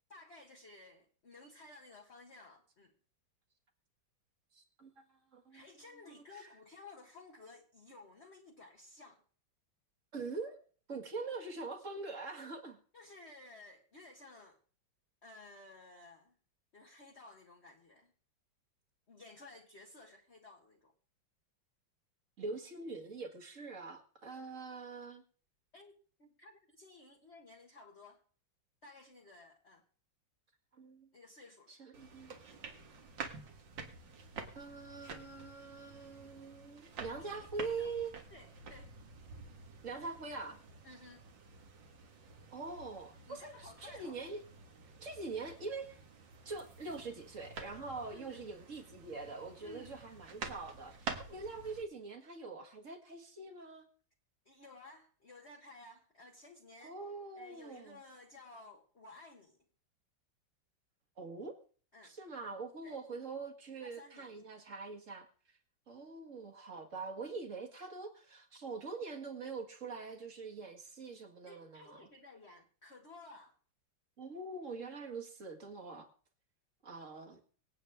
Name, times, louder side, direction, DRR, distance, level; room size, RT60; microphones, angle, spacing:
voice 1, 0.1-2.9 5.5-9.2 12.9-14.6 15.2-16.4 16.7-18.1 19.1-20.9 25.7-28.2 28.8-29.8 31.1-31.8 37.1-37.9 38.3-38.9 40.8-41.2 43.3-44.2 48.1-48.5 49.6-50.0 54.4-57.0 57.4-59.6 61.9-62.1 62.8-63.0 63.8-64.6 71.4-73.6, left 2 dB, 35° left, 1 dB, 1.6 m, -55 dB
voice 2, 4.5-5.6 6.3-6.5 10.1-10.6 10.9-12.8 22.4-25.2 30.7-31.1 31.7-32.3 34.6-38.1 39.8-40.6 42.5-44.4 45.0-46.0 46.5-53.9 56.8-58.0 61.2-61.6 62.0-65.3 65.9-72.1 74.2-76.1 76.8-77.4, right 4 dB, 40° right, 4 dB, 2.1 m, -44 dB
sound 1, 31.9-51.8, right 4 dB, 70° right, 2.4 m, -49 dB
24.5 x 8.6 x 3.5 m, 0.43 s
omnidirectional pair, 2.1 m